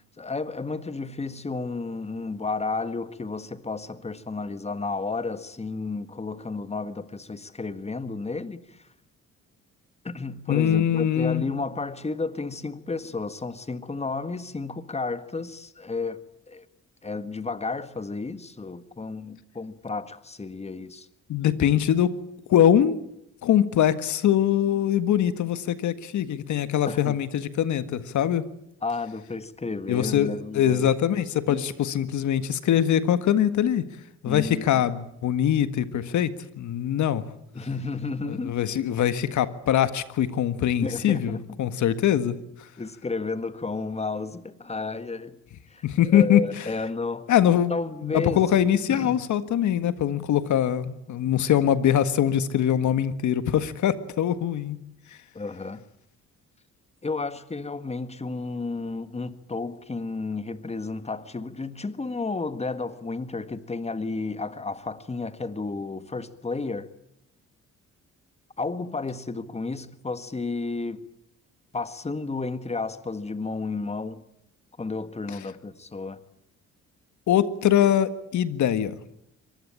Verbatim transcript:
É, é muito difícil um, um baralho que você possa personalizar na hora, assim, colocando o nome da pessoa, escrevendo nele. Por exemplo, vai ter ali Hum, uma partida, tem cinco pessoas, são cinco nomes, cinco cartas. É, é devagar fazer isso? Quão, quão prático seria isso? depende do quão complexo e bonito você quer que fique, que tem aquela ferramenta de caneta, sabe? Ah, dá para E escrever você, mesmo, né? exatamente, você pode, tipo, simplesmente escrever com a caneta ali. Vai ficar Hum. bonito e perfeito? Não. Vai, fi- vai ficar prático e compreensível? Com certeza. Escrevendo com o mouse. Ai, ai. É, não. É, não, dá pra Talvez. colocar inicial só também, né? Pra não colocar, não ser uma aberração de escrever o nome inteiro pra ficar tão ruim. Aham. Eu acho que realmente um, um token representativo, de, tipo no Dead of Winter, que tem ali a, a faquinha que é do first player, algo parecido com isso, que fosse passando, entre aspas, de mão em mão, quando é o turno da pessoa. Outra ideia.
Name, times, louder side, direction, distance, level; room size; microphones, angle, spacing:
voice 1, 0.2-8.9 10.0-16.2 16.5-16.6 17.0-21.1 26.8-27.2 28.8-30.9 31.5-31.6 34.2-34.8 37.5-38.6 40.8-41.4 42.8-45.4 45.7-47.3 47.7-48.4 48.9-49.2 55.3-55.8 57.0-66.9 68.6-71.0 71.7-74.2 74.8-76.2, left 3 dB, 20° left, 1.7 m, -32 dB
voice 2, 10.5-11.5 21.3-22.2 22.5-23.0 23.4-28.4 29.9-33.9 34.2-37.2 38.4-42.4 45.8-46.4 47.3-47.8 48.0-54.8 77.3-79.0, left 10 dB, 70° left, 1.7 m, -23 dB
24.0 x 19.5 x 8.8 m
cardioid pair, 90°, 30 cm